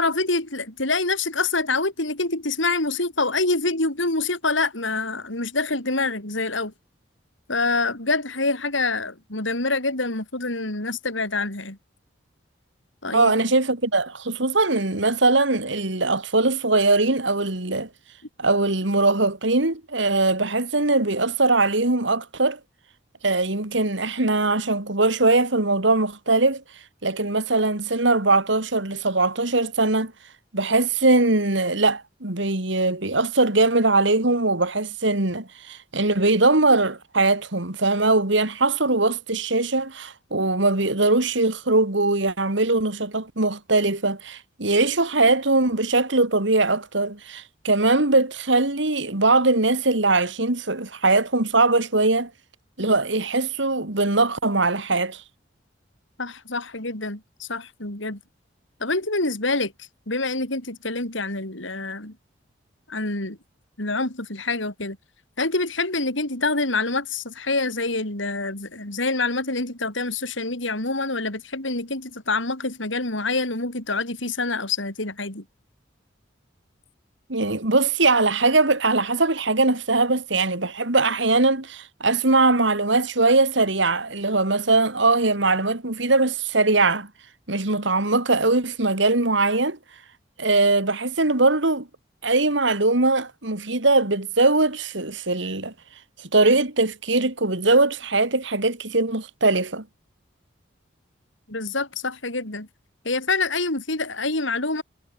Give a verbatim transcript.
فيديو تلاقي نفسك اصلا اتعودت انك انت بتسمعي موسيقى، واي فيديو بدون موسيقى لا ما مش داخل دماغك زي الاول. فبجد هي حاجة مدمرة جدا، المفروض ان الناس تبعد عنها يعني. اه، طيب. انا شايفة كده، خصوصا إن مثلا الاطفال الصغيرين او ال او المراهقين، آه، بحس ان بيأثر عليهم اكتر. آه، يمكن احنا عشان كبار شوية في الموضوع مختلف، لكن مثلا سن اربعتاشر ل سبعتاشر سنة بحس ان لا بي بيأثر جامد عليهم، وبحس ان انه بيدمر حياتهم، فاهمة؟ وبينحصروا وسط الشاشة، وما بيقدروش يخرجوا يعملوا نشاطات مختلفة، يعيشوا حياتهم بشكل طبيعي اكتر. كمان بتخلي بعض الناس اللي عايشين في في حياتهم صعبة شوية، اللي هو يحسوا بالنقم على حياتهم. صح صح جدا صح بجد. طب انت بالنسبة لك، بما انك انت اتكلمتي عن ال عن العمق في الحاجة وكده، فانت بتحبي انك انت تاخدي المعلومات السطحية زي ال زي المعلومات اللي انت بتاخديها من السوشيال ميديا عموما، ولا بتحبي انك انت تتعمقي في مجال معين وممكن تقعدي فيه سنة او سنتين عادي؟ يعني بصي، على حاجة ب... على حسب الحاجة نفسها، بس يعني بحب أحيانا أسمع معلومات شوية سريعة، اللي هو مثلا اه هي معلومات مفيدة بس سريعة، مش متعمقة قوي في مجال معين. أه بحس ان برضو أي معلومة مفيدة بتزود في في, ال... في طريقة تفكيرك، وبتزود في حياتك حاجات كتير مختلفة. بالظبط صح جدا. هي فعلا اي مفيدة اي معلومة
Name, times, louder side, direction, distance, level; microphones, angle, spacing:
voice 1, 0.0-6.7 7.5-11.8 13.0-13.3 56.2-58.2 58.8-62.2 62.9-63.4 63.8-65.0 65.4-75.4 101.5-102.7 103.1-104.8, left 3 dB, 80° left, 5.4 m, -26 dB
voice 2, 13.1-17.9 18.4-22.6 23.2-26.6 27.0-30.1 30.5-52.3 52.8-55.2 77.3-87.1 87.5-89.8 90.4-91.9 92.2-95.7 96.3-99.8, right 3 dB, 70° right, 2.7 m, -21 dB
head